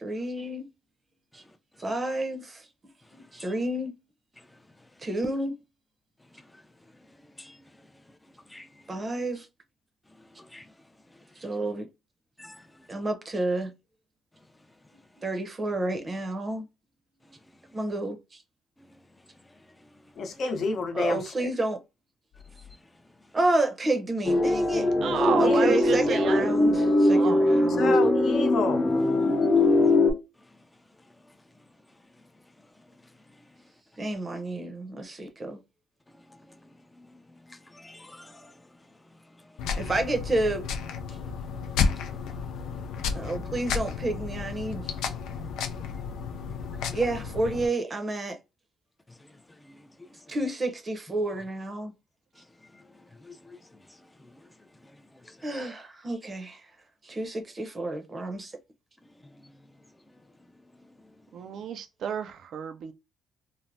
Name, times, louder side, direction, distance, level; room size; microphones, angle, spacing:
voice 1, 0.0-0.7 1.3-1.4 1.8-2.7 3.3-3.9 5.0-5.5 8.9-9.5 11.4-11.9 12.9-13.7 15.2-16.6 17.7-18.2 20.9-21.8 23.3-24.9 25.4-28.0 34.0-35.6 39.8-40.7 41.1-41.2 43.1-44.9 46.9-48.4 50.3-51.9 55.4-56.7 57.0-58.5, right 2 dB, 30° right, 0.6 m, -30 dB
voice 2, 20.2-21.2 25.4-25.7 27.8-28.9, left 3 dB, 60° left, 0.7 m, -29 dB
sound 1, 24.2-30.1, left 2 dB, 35° left, 0.8 m, -22 dB
voice 3, 25.0-26.5 27.1-27.5 61.3-62.9, right 7 dB, 70° right, 0.3 m, -31 dB
voice 4, 37.0-38.5 41.8-42.1 42.4-42.7 43.1-43.3 50.3-50.4 52.7-52.8 53.1-53.6 55.2-55.6, left 2 dB, 15° left, 0.4 m, -50 dB
sound 2, 39.6-47.7, left 6 dB, 90° left, 0.3 m, -32 dB
3.2 x 2.0 x 2.5 m
cardioid pair, 90°, 0 cm